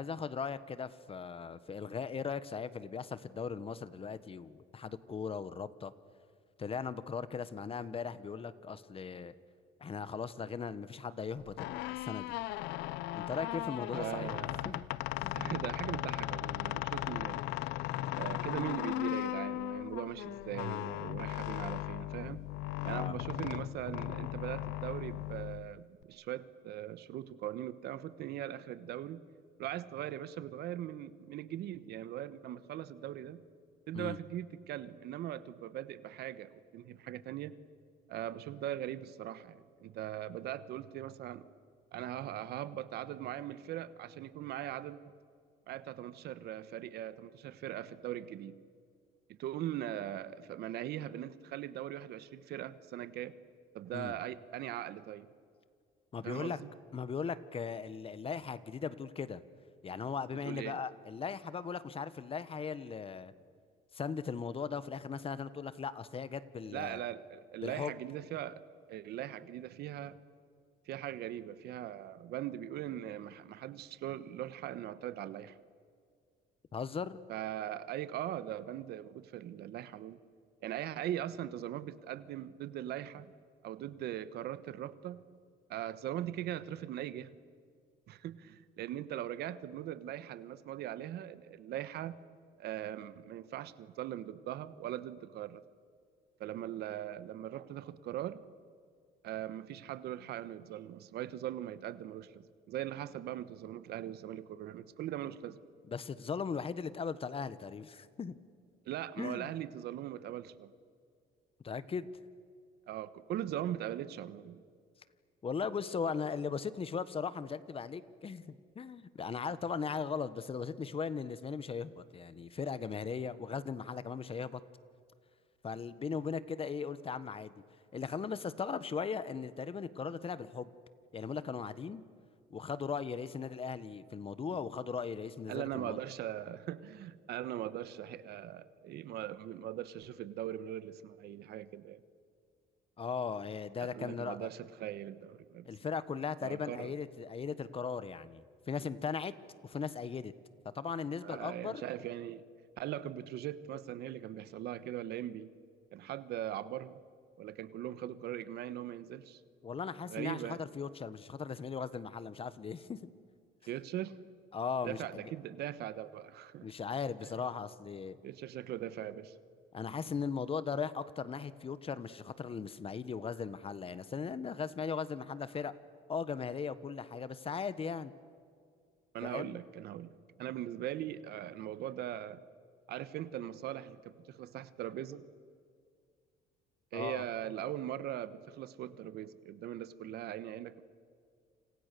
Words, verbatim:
عايز اخد رايك كده في في الغاء. ايه رايك صحيح في اللي بيحصل في الدوري المصري دلوقتي واتحاد الكوره والرابطه؟ طلعنا بقرار كده سمعناه امبارح بيقول لك اصل احنا خلاص لغينا مفيش حد هيهبط السنه دي. انت رايك ايه في الموضوع ده صحيح؟ ده حاجة بتضحك والله. بشوف ال- آه، كده مين اللي بيدير يا جدعان؟ الموضوع ماشي ازاي ورايحة بينا على فين؟ فاهم؟ يعني أنا اه بشوف إن مثلا أنت بدأت الدوري ب- بشوية آه، شروط وقوانين وبتاع، المفروض تنهيها لآخر الدوري. لو عايز تغير يا باشا بتغير من من الجديد، يعني بتغير لما تخلص الدوري ده تبدأ بقى في امم الجديد تتكلم، إنما تبقى بادئ بحاجة وتنهي بحاجة تانية. آه بشوف ده غريب الصراحة. يعني انت بدأت قلت مثلا انا ه- ههبط عدد معين من الفرق عشان يكون معايا عدد، معايا بتاع تمنتاشر فريق، آه، تمنتاشر فرقة في الدوري الجديد. تقوم آه، ف- مناهيها بان انت تخلي الدوري واحد وعشرين فرقة السنة الجاية. طب ده امم أي أنهي عقل طيب؟ ما فاهم بيقول لك قصدي؟ ما بيقول لك آه، الل- اللائحه الجديده بتقول كده. يعني هو بما بتقول ان ايه؟ بقى اللائحه بقى بيقول لك مش عارف اللائحه هي اللي سندت الموضوع ده، وفي الاخر ناس سنه تانية تقول لك لا اصل هي جت لا بال لا، اللائحة بالحب. الجديدة فيها اللائحة الجديدة فيها فيها حاجة غريبة، فيها بند بيقول ان مح- محدش له له الحق انه يعترض على اللائحة. بتهزر. فاي اه ده بند موجود في اللائحه عموما. يعني اي اي اصلا تظلمات بتتقدم ضد اللائحه او ضد قرارات الرابطه، آه، التظلمات دي كده كده هترفض من اي جهه. لان انت لو رجعت بنود اللائحه اللي الناس ماضيه عليها، اللائحه آم، ما ينفعش تتظلم ضدها ولا ضد قراراتها. فلما ال- لما الرابطه تاخد قرار، آه، مفيش حد له الحق انه يتظلم اصلا، واي تظلم هيتقدم ملوش لازمه، زي اللي حصل بقى من تظلمات الاهلي والزمالك وبيراميدز، كل ده ملوش لازمه. بس التظلم الوحيد اللي اتقبل بتاع الاهلي تقريبا. لا، ما هو الاهلي تظلمه ما اتقبلش برضه. متاكد. اه، ك- كل الظواهر ما اتقبلتش عموما. والله بص، هو انا اللي بسطني شويه بصراحه مش هكتب عليك. انا عارف طبعا ان هي حاجه غلط، بس اللي بسطني شويه ان الاسماعيلي مش هيهبط، يعني فرقه جماهيريه، وغزل المحله كمان مش هيهبط. فبيني وبينك كده ايه، قلت يا عم عادي. اللي خلاني بس استغرب شويه ان تقريبا القرار ده طلع بالحب. يعني بقول لك كانوا قاعدين وخدوا راي رئيس النادي الاهلي في الموضوع، وخدوا راي رئيس نادي قال الزمالك في انا ما الموضوع. اقدرش أ- قال انا ما اقدرش أح- أ- ايه ما ما اقدرش اشوف الدوري من غير الاسماعيلي، حاجه كده يعني. اه إيه ده ده قال كان لك ما رأ... اقدرش اتخيل الدوري من غير الفرقه الاسماعيلي. كلها تقريبا فقرر. ايدت ايدت القرار، يعني في ناس امتنعت وفي ناس ايدت، فطبعا النسبه آه، مش الاكبر. عارف يعني، هل لو كانت بتروجيت مثلا هي اللي كان بيحصل لها كده، ولا انبي كان حد عبرهم، ولا كان كلهم خدوا قرار اجماعي ان هو ما ينزلش؟ والله انا حاسس ان هي عشان غريبه خاطر يعني. فيوتشر، مش عشان خاطر الاسماعيلي وغزل المحله، مش عارف ليه. فيوتشر. اه مش دافع ده اكيد، دافع ده بقى. مش عارف بصراحه، اصل فيوتشر شكله دافع يا باشا. انا حاسس ان الموضوع ده رايح اكتر ناحيه فيوتشر، مش عشان خاطر الاسماعيلي وغزل المحله. يعني اصل ان غزل الاسماعيلي وغزل المحله فرق اه جماهيريه وكل حاجه، بس عادي يعني. انا هقول فاهم. لك انا هقول لك انا بالنسبه لي آه، الموضوع ده، عارف انت المصالح اللي كانت بتخلص تحت الترابيزه، اه هي لأول مرة بتخلص فوق الترابيزة قدام الناس كلها، عيني عينك.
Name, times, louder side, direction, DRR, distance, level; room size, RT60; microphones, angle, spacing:
voice 1, 0.0-5.9 6.6-9.3 9.8-12.4 13.1-14.4 14.6-14.8 15.2-15.4 22.8-23.2 33.9-34.2 53.9-54.1 56.1-56.6 56.9-59.4 59.8-63.3 63.9-67.0 67.6-67.9 76.7-77.2 105.9-108.4 109.2-109.5 111.6-112.1 115.4-124.6 125.6-127.5 127.9-130.7 131.1-132.0 132.5-136.0 143.0-144.5 145.6-148.4 148.7-149.3 149.6-150.3 150.7-151.8 159.6-163.0 164.5-165.2 166.6-168.2 169.7-175.7 176.1-178.1 179.2-179.6 186.9-187.2, left 6 dB, 35° left, 16 dB, 1.3 m, -38 dB
sound 1, 11.4-26.0, left 16 dB, 90° left, 0.7 m, -37 dB
voice 2, 13.9-14.8 15.3-17.4 18.2-22.4 22.8-29.2 29.6-33.4 33.9-37.5 38.1-41.4 41.9-45.0 45.7-48.6 49.4-53.3 53.7-55.3 56.2-56.7 60.4-60.8 66.7-68.6 68.9-70.2 70.9-75.6 77.3-80.2 80.6-83.3 83.6-85.2 85.7-87.3 88.1-92.2 92.6-95.6 96.4-98.4 99.2-105.6 108.8-110.7 112.9-114.6 135.5-142.0 143.8-145.7 146.4-146.9 151.2-152.4 152.8-155.5 155.9-157.0 157.4-159.4 160.1-160.6 163.7-164.2 164.8-166.7 168.2-169.3 179.1-180.1 180.4-182.4 182.9-185.2 186.9-190.8, right 12 dB, 70° right, 15 dB, 1.2 m, -40 dB
29.5 x 27.5 x 6.9 m, 2.1 s
cardioid pair, 110°, 17 cm